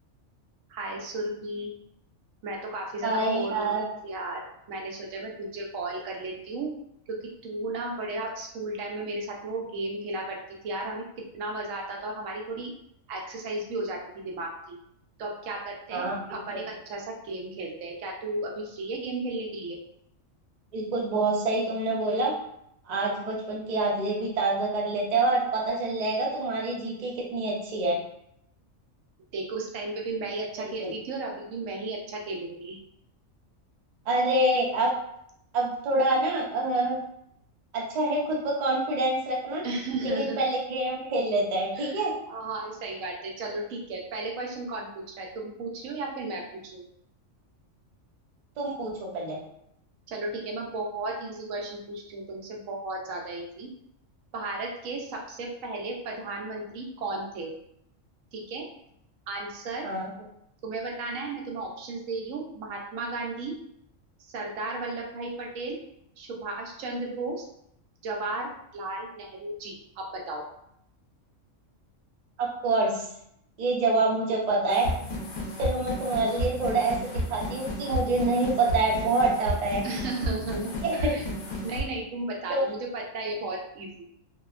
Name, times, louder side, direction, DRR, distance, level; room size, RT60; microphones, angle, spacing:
voice 1, 0.7-1.7 2.4-6.7 7.1-11.0 11.3-12.7 13.1-14.8 15.2-19.8 29.3-32.8 39.6-40.4 41.8-46.4 46.7-46.8 50.1-53.7 54.3-57.5 58.3-58.6 59.3-59.9 60.6-63.5 64.2-65.8 66.2-67.5 68.0-68.5 68.7-70.5 79.8-81.2 81.6-84.0, right 2 dB, 85° right, 0 dB, 1.0 m, -34 dB
voice 2, 3.0-3.8 15.9-16.2 16.5-16.6 20.7-22.3 22.8-27.9 30.8-30.9 34.1-34.9 35.5-37.0 37.7-39.6 40.0-42.1 48.6-49.4 59.8-60.1 72.4-73.1 73.6-74.9 75.6-79.8 80.8-81.1 82.5-82.6, right 2 dB, 50° right, -2 dB, 0.5 m, -26 dB
sound 1, 74.7-81.8, equal, 70° left, 1.0 m, -33 dB
2.8 x 2.1 x 2.3 m, 0.75 s
omnidirectional pair, 1.3 m